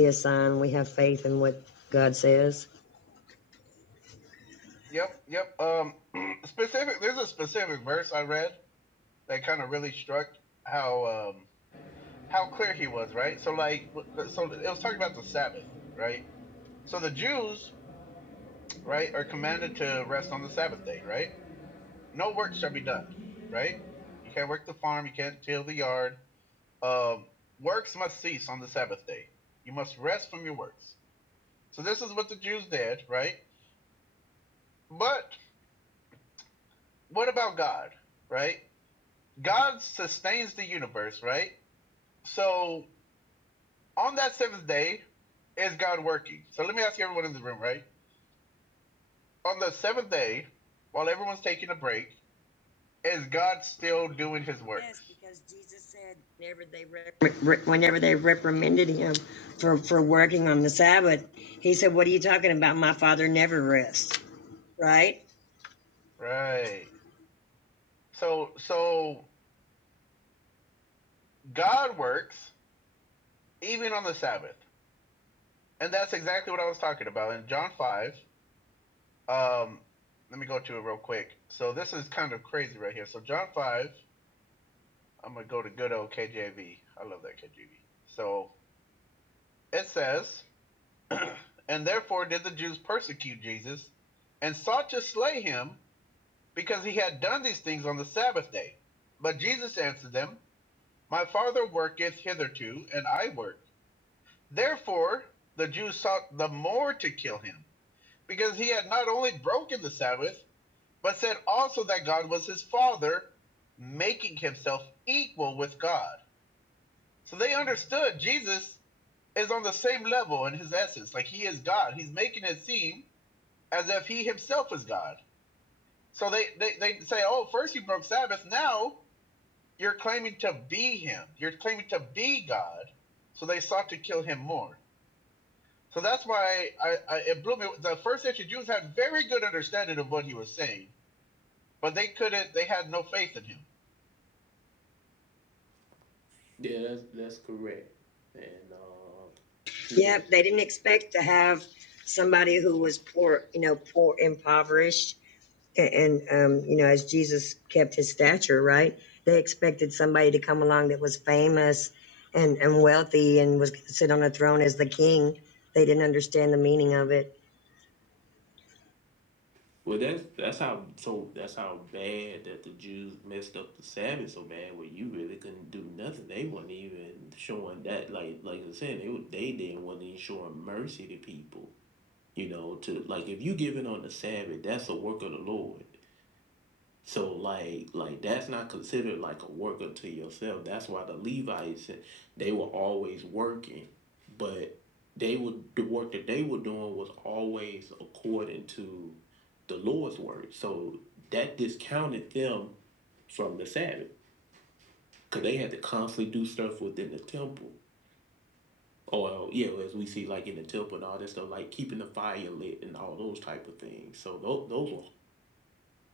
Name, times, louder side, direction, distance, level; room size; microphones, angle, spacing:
voice 1, 0.0-1.5 1.9-2.6 54.8-54.9 55.2-55.6 56.0-56.1 56.4-65.1 149.7-151.6 152.1-155.1 155.8-158.9 159.3-161.9 162.3-165.3 165.7-167.2, left 6 dB, 75° left, 0.4 m, -23 dB
voice 2, 4.9-8.5 9.3-10.3 10.7-11.4 12.3-15.6 16.0-16.2 16.9-17.7 18.8-21.3 22.1-23.1 23.5-23.7 24.2-26.1 26.8-27.2 27.6-29.2 29.7-30.9 31.7-33.3 34.9-35.2 37.1-37.9 38.3-38.6 39.4-41.5 42.2-42.8 44.0-45.0 45.6-47.8 49.4-50.4 50.9-52.0 53.0-55.1 66.2-66.9 68.1-69.2 71.4-72.5 73.6-74.5 75.8-78.1 79.3-79.8 80.3-83.9 85.2-87.7 88.1-88.5 89.7-90.4 91.1-93.9 94.4-95.7 96.6-98.7 99.2-100.4 101.1-103.5 104.5-105.3 105.6-107.6 108.3-110.4 111.0-113.2 113.8-116.2 117.3-118.8 119.4-123.0 123.7-125.2 126.1-128.9 129.8-132.9 133.3-134.7 135.9-140.8 141.8-143.6, left 1 dB, 10° left, 0.5 m, -31 dB
sound 1, 11.7-24.5, left 1 dB, 45° left, 2.1 m, -47 dB
voice 3, 146.6-147.9 148.3-149.3 149.9-150.2 169.8-181.7 182.4-185.8 187.0-193.9 194.3-194.7 195.2-199.2 199.7-201.0 201.3-202.7 203.3-204.1 204.5-207.7 209.1-215.1, right 1 dB, 40° right, 1.1 m, -36 dB
7.0 x 6.6 x 7.0 m
head